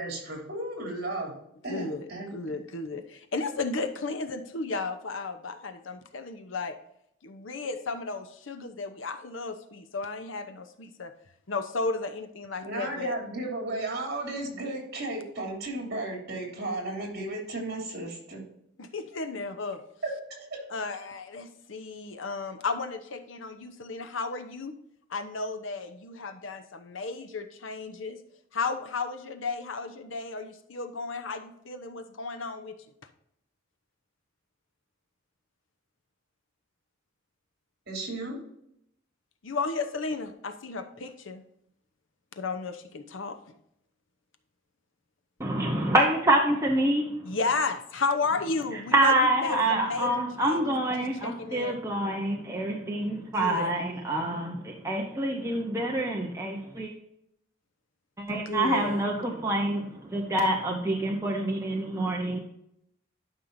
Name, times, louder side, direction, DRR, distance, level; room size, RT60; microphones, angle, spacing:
voice 1, 0.0-1.3 1.6-2.3 12.6-18.4 20.0-20.7 37.9-38.4, right 2 dB, 55° right, -1 dB, 3.1 m, -34 dB
voice 2, 1.7-6.8 7.2-11.1 11.5-13.1 18.8-19.8 20.7-24.7 25.1-28.2 28.5-32.7 39.4-41.4 42.4-43.4 47.2-51.8 53.4-53.7 58.5-59.0, left 4 dB, 75° left, 8 dB, 0.9 m, -33 dB
voice 3, 45.4-47.3 48.9-56.9 58.2-62.4, right 1 dB, 15° right, -1 dB, 0.9 m, -26 dB
12.0 x 5.5 x 2.7 m, 0.75 s
head